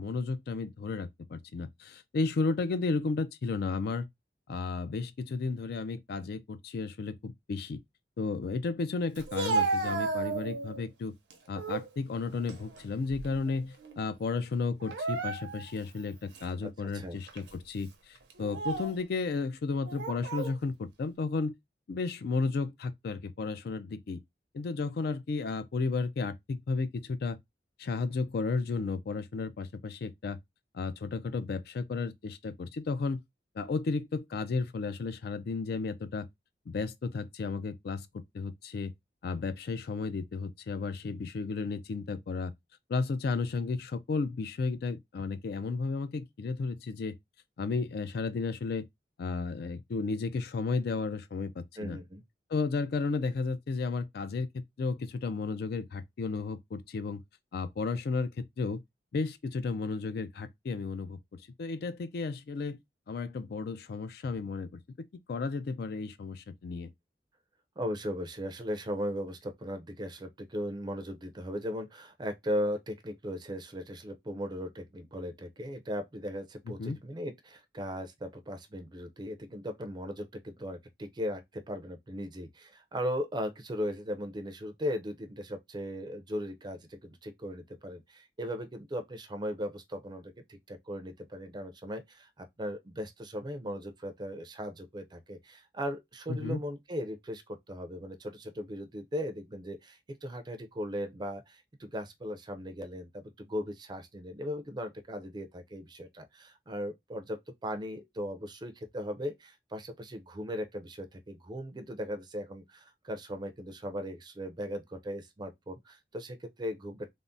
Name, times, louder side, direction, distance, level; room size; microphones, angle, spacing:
voice 1, 0.0-4.1 4.5-7.8 8.2-11.1 11.5-21.6 21.9-24.2 24.5-27.4 27.8-30.4 30.7-33.2 33.6-36.3 36.7-38.1 38.3-38.9 39.2-42.5 42.9-47.1 47.6-48.9 49.2-52.0 52.5-57.2 57.5-58.8 59.1-62.8 63.1-64.8 65.3-66.9 76.8-77.0 96.3-96.6, left 4 dB, 60° left, 0.4 m, -33 dB
Speech, 9.2-10.8 11.3-11.9 12.3-13.5 13.8-14.0 14.8-15.8 16.3-16.5 17.3-17.5 18.3-19.0 19.9-20.5, right 3 dB, 85° right, 0.6 m, -33 dB
voice 2, 16.6-17.2 51.8-52.2 67.8-117.1, equal, 25° right, 0.4 m, -38 dB
3.5 x 2.0 x 2.6 m
head